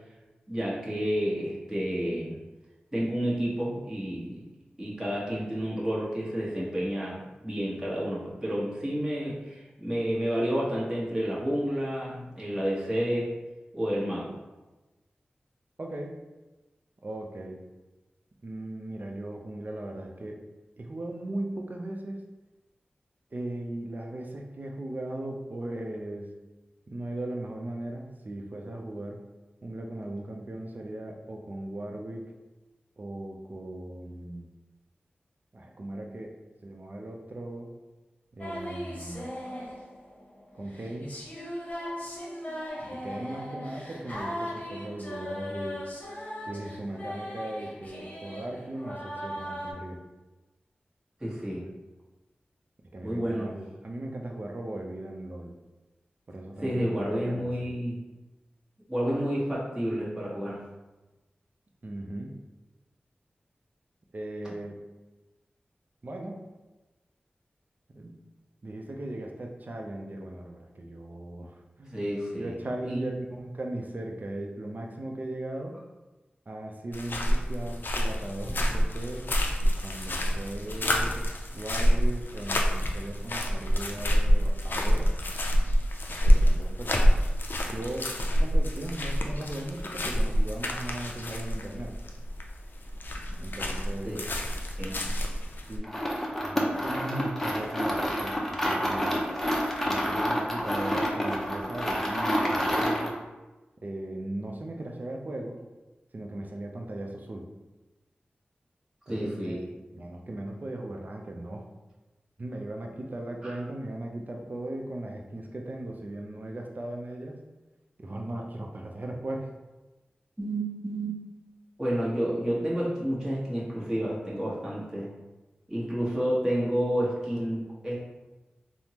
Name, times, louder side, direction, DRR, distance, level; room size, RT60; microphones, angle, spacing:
voice 1, 0.5-2.4 2.9-4.5 4.8-13.3 13.7-14.4 51.2-51.7 53.0-53.5 56.6-58.0 58.9-60.6 71.9-72.5 72.9-73.0 94.0-94.2 94.8-95.1 109.1-109.6 113.4-113.5 120.4-121.2 121.8-125.1 125.7-128.0, equal, 15° right, -6 dB, 1.0 m, -30 dB
voice 2, 15.8-16.1 17.0-17.6 18.4-20.4 20.8-22.2 23.3-26.3 26.9-29.2 29.6-32.2 33.0-34.5 35.5-36.3 36.6-37.7 38.3-39.3 40.5-41.2 43.0-45.8 46.5-50.0 52.9-55.5 56.3-57.7 61.8-62.4 64.1-64.8 66.0-66.4 67.9-68.1 68.6-72.0 72.4-75.8 76.5-79.3 79.6-81.2 81.5-85.1 86.2-87.1 87.7-88.1 88.4-91.9 93.4-94.3 95.7-96.0 96.4-99.2 99.9-103.1 103.8-105.6 106.1-107.5 109.1-109.6 109.9-111.7 112.4-117.4 118.0-119.5, right 1 dB, 50° right, 1 dB, 0.5 m, -38 dB
sound 1, 38.4-49.7, equal, 40° left, 0.8 m, -38 dB
sound 2, 76.9-95.8, equal, 65° left, 0.4 m, -27 dB
Sifting Through Bolts, 95.8-103.2, equal, 5° left, 0.6 m, -28 dB
3.4 x 2.0 x 2.8 m, 1.1 s
cardioid pair, 45°, 4 cm